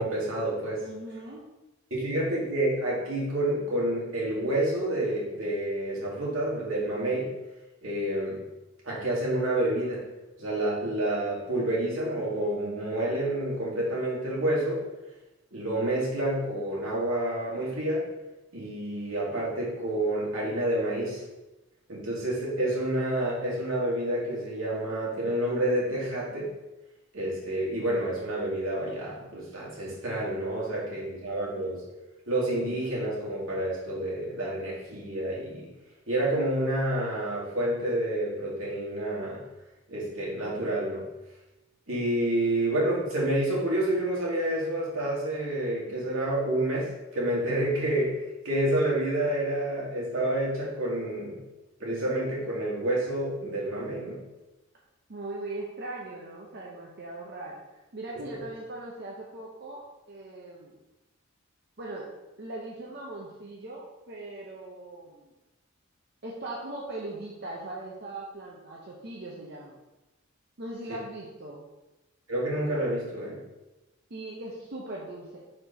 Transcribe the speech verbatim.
pesado, pues. Y fíjate que aquí con, con el hueso de, de esa fruta, del mamey, eh, aquí hacen una bebida. O sea, la, la pulverizan o, o muelen completamente el hueso, lo mezclan con agua muy fría y aparte con harina de maíz. Entonces es una, es una bebida que se llama, tiene el nombre de tejate, este, y bueno, es una bebida ya pues, ancestral, ¿no? O sea, que usaban los, los indígenas como para esto de dar energía y, y era como una fuente de proteína este, natural, ¿no? Y bueno, se me hizo curioso, yo no sabía eso hasta hace, ¿qué será? Un mes, que me enteré que, que esa bebida era, estaba hecha con, precisamente con el hueso del mamey, ¿no? Muy, muy extraño, ¿no? O sea, demasiado raro. Mira que yo Sí. también conocí hace poco, eh, bueno, le dicen mamoncillo, pero está como peludita esa, esa planta, achotillo se llama. No sé si la has Sí, visto. creo que nunca lo he visto, ¿eh? Y es súper dulce.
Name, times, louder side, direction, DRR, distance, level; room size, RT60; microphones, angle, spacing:
voice 1, 0.0-0.8 1.9-7.3 7.8-8.4 8.8-10.0 10.4-14.8 15.5-18.0 18.5-21.2 21.9-26.5 27.1-31.8 32.3-35.7 36.1-39.4 39.9-41.0 41.9-46.9 47.1-48.2 48.4-51.4 51.8-54.2 58.3-58.4 70.9-71.0 72.3-73.4, right 1 dB, 85° right, -5 dB, 2.1 m, -29 dB
voice 2, 0.8-1.4 55.1-57.6 57.9-59.8 60.1-60.8 61.8-62.1 62.4-65.3 66.2-69.8 70.6-71.6 74.1-75.4, right 2 dB, 55° right, -4 dB, 0.8 m, -39 dB
4.4 x 4.4 x 5.1 m, 1.0 s
head